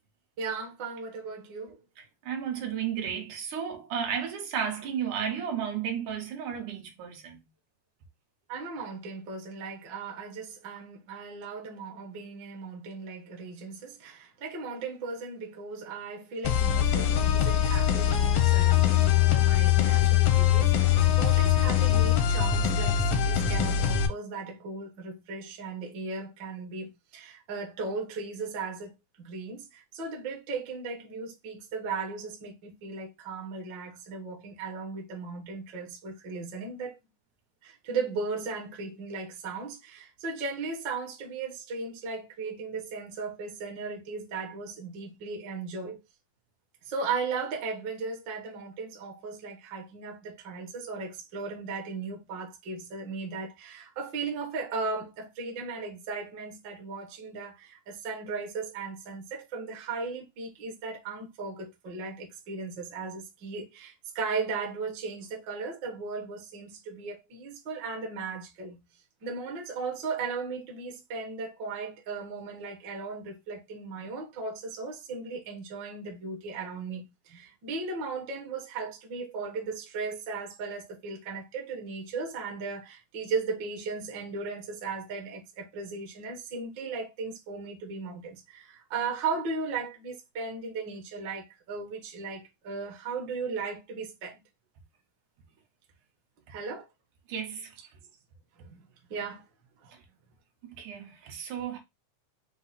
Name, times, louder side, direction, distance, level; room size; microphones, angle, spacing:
voice 1, 0.4-1.8 8.5-28.9 29.2-37.0 37.6-46.0 46.8-68.8 69.2-94.4 96.5-96.9 98.6-99.4 99.8-99.9, right 4 dB, 55° right, 1.2 m, -36 dB
voice 2, 1.7-7.4 97.3-97.7 100.7-101.8, right 8 dB, 75° right, 2.5 m, -33 dB
Lost Hope Loop, 16.4-24.1, left 10 dB, 80° left, 1.3 m, -22 dB
6.0 x 2.0 x 4.0 m
omnidirectional pair, 3.7 m